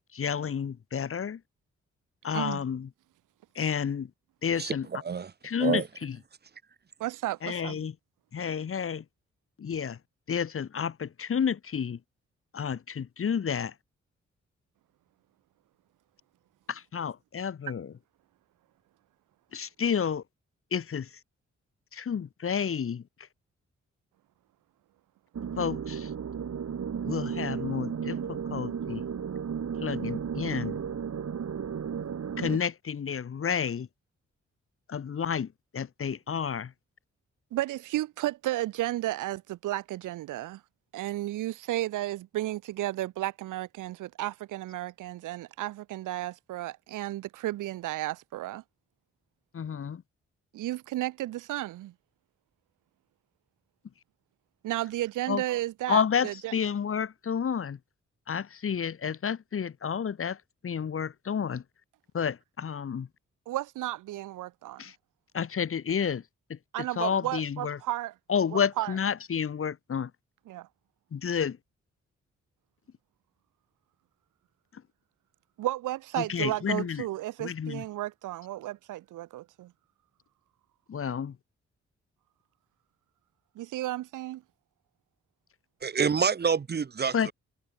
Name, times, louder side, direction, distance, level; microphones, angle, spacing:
voice 1, 0.1-1.4 2.2-2.9 3.5-4.1 4.4-4.9 5.4-6.2 7.4-7.9 8.3-9.0 9.6-10.0 10.3-12.0 12.5-13.7 16.7-17.9 19.5-20.2 20.7-21.2 21.9-23.0 25.6-26.1 27.1-29.0 29.8-30.8 32.4-33.9 34.9-36.7 49.5-50.0 55.3-55.4 55.9-57.8 58.3-61.6 62.1-63.1 64.8-64.9 65.3-66.2 66.5-67.8 68.3-70.1 71.1-71.6 74.7-74.8 76.2-77.0 77.4-77.8 80.9-81.4 87.1-87.3, left 7 dB, 45° left, 0.9 m, -30 dB
voice 2, 4.6-5.3 5.6-5.9 85.8-87.3, right 6 dB, 35° right, 0.7 m, -27 dB
voice 3, 7.0-7.8 37.5-40.6 40.9-48.6 50.5-51.9 54.6-56.5 63.5-64.8 66.7-68.1 68.5-68.9 70.5-70.7 75.6-79.7 83.5-84.4, right 15 dB, 90° right, 1.0 m, -33 dB
sound 1, 25.3-32.6, right 7 dB, 60° right, 2.5 m, -34 dB
supercardioid pair, 45°, 30 cm